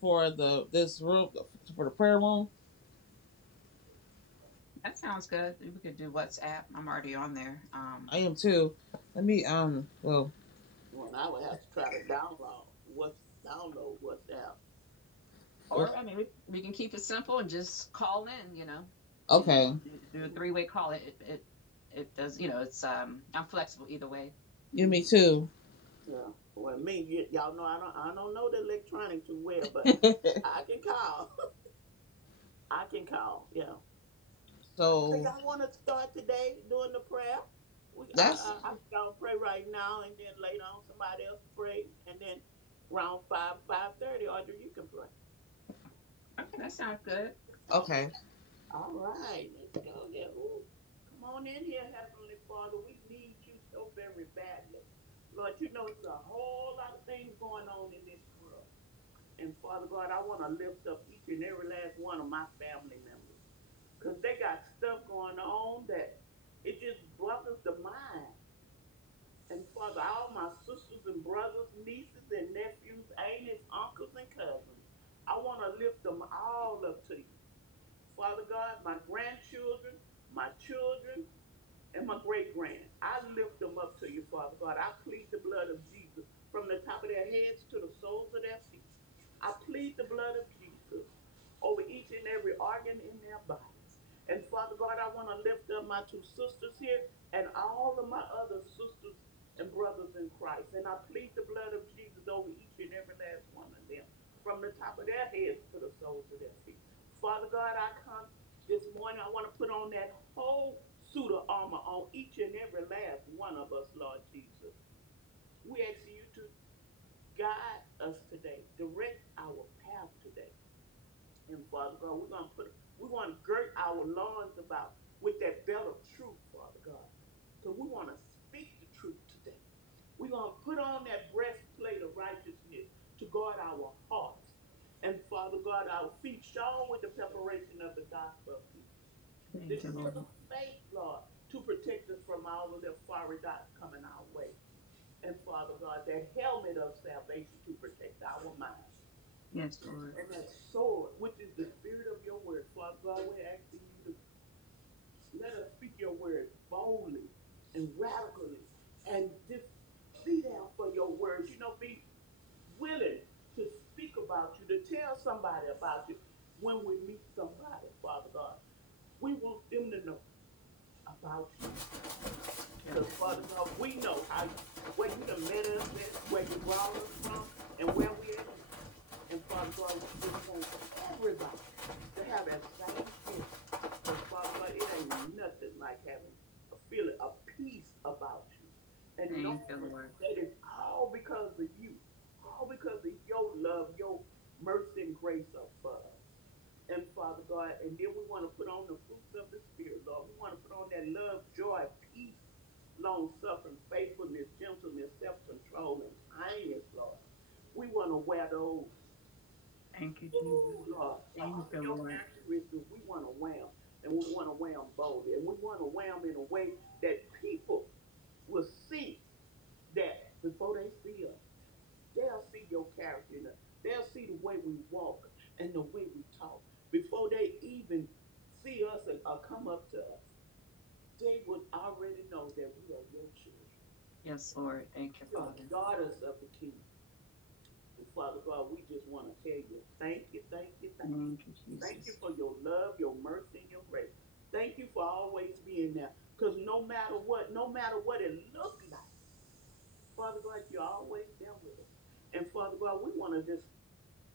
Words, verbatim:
for the this room for the prayer room. That sounds good. We could do WhatsApp. I'm already on there. Um, I am too. Let me um. Well, well, I would have to try to download what download WhatsApp. Or I mean, we, we can keep it simple and just call in. You know. Okay. Do, do a three way call. It it it does. You know, it's um. I'm flexible either way. Yeah, me too. Yeah. Well, me, y- y'all know I don't I don't know the electronic too well, but I can call. I can call. Yeah. So, so y'all want to start today doing the prayer? We, that's I, I, I'm gonna pray right now, and then later on somebody else pray, and then around five five thirty, Audrey, you can pray. Okay, that sounds good. Okay. All right, let's go. Yeah. Ooh. Come on in here, Heavenly Father. We need you so very badly, Lord. You know there's a whole lot of things going on in this world, and Father God, I want to lift up each and every last one of my family members. Because they got stuff going on that it just boggles the mind. And Father, all my sisters and brothers, nieces and nephews, aunts, uncles and cousins, I want to lift them all up to you. Father God, my grandchildren, my children, and my great-grand, I lift them up to you, Father God. I plead the blood of Jesus from the top of their heads to the soles of their feet. I plead the blood of Jesus over each and every organ in their body. And Father God, I want to lift up my two sisters here and all of my other sisters and brothers in Christ. And I plead the blood of Jesus over each and every last one of them, from the top of their heads to the soles of their feet. Father God, I come this morning, I want to put on that whole suit of armor on each and every last one of us, Lord Jesus. We ask you to guide us today, direct our path today. And Father God, we're going to put We want to girt our loins about with that belt of truth, Father God. So we want to speak the truth today. We're going to put on that breastplate of righteousness to guard our hearts. And Father God, our feet shod with the preparation of the gospel of peace. This is the faith, Lord, to protect us from all of the fiery dots coming our way. And Father God, that helmet of salvation to protect our minds. Yes, Lord. And that sword, which is the spirit of your word. Father God, we're asking you to let us speak your word boldly and radically and just be there for your words. You know, be willing to speak about you, to tell somebody about you when we meet somebody, Father God. We want them to know about you. Because, Father God, we know how where you done met us at, where you brought us from, and where we at. And Father God, we just want everybody to have that same feeling. Because Father God, it ain't nothing like having a feeling, a peace about you. And know that it's all because of you. All because of your love, your mercy and grace up for us. And Father God, and then we want to put on the fruits of the Spirit, Lord. We want to put on that love, joy, peace, long-suffering, faithfulness, gentleness, self-control, and kindness, Lord. We want to wear those. Thank you, Jesus. Lord, Thank you, Lord. We want to wear them, and we want to wear them boldly, and we want to wear them in a way that people will see that before they see us. They'll see your character in us. They'll see the way we walk and the way we talk. Before they even see us or come up to us, they would already know that we are your children. Yes, Lord. Thank you, Father. The daughters of the King. Father God, we just want to tell you, thank you, thank you, thank you. Thank you, Jesus. Thank you for your love, your mercy, and your grace. Thank you for always being there. Because no matter what, no matter what it looks like, Father God, you're always there with us. And Father God, we want to just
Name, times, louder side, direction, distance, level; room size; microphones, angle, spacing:
voice 1, 0.0-2.5 8.1-8.7 9.1-10.3 15.7-15.9 19.3-19.8 24.7-25.5 29.8-30.4 34.8-35.3 38.1-38.4 47.7-48.1, left 4 dB, 50° left, 0.4 m, -27 dB
voice 2, 4.8-8.2 15.7-18.9 19.4-21.4 21.9-24.3 46.4-47.3 139.5-140.2 149.5-150.1 172.8-173.0 173.3-173.5 189.3-190.1 209.9-210.6 211.3-212.2 234.2-235.7 241.0-241.4 241.7-242.1, left 2 dB, 80° left, 1.2 m, -39 dB
voice 3, 10.9-13.1 13.4-14.5 20.2-20.4 24.8-25.1 26.1-29.9 30.4-31.5 32.7-33.8 35.1-37.5 37.9-42.4 42.9-45.1 47.7-48.1 48.7-50.6 51.1-54.8 55.3-58.7 59.4-63.4 64.0-66.2 66.6-68.3 69.5-74.8 75.3-77.3 78.2-80.0 80.3-81.3 81.9-86.2 86.5-88.8 89.3-93.7 94.1-99.2 99.6-104.1 104.4-106.8 107.2-108.3 108.7-114.7 115.6-116.5 117.4-120.1 120.4-120.5 121.5-122.7 123.0-124.9 125.2-127.1 127.6-128.2 128.5-129.6 130.2-132.9 133.2-134.4 135.0-138.9 139.7-144.6 144.9-148.9 149.8-154.2 155.3-157.3 157.7-158.7 159.0-159.7 160.1-162.0 162.5-168.6 169.2-170.2 171.0-171.8 172.9-174.6 174.9-177.5 177.8-178.7 179.3-181.6 182.2-183.5 184.0-186.4 186.9-188.7 189.2-192.0 192.4-194.2 194.6-196.2 196.9-202.4 203.0-207.3 207.7-209.0 210.3-213.7 214.0-217.9 218.5-219.2 219.9-221.4 222.1-223.5 223.8-226.6 226.9-228.1 228.6-230.2 231.2-233.5 235.3-236.8 238.0-241.1 241.7-244.1 244.5-246.1 246.4-249.1 250.2-251.9 252.3-253.7, right 4 dB, 90° right, 0.6 m, -39 dB
Run, 171.6-185.2, equal, 10° left, 1.9 m, -44 dB
3.3 x 2.6 x 3.4 m
head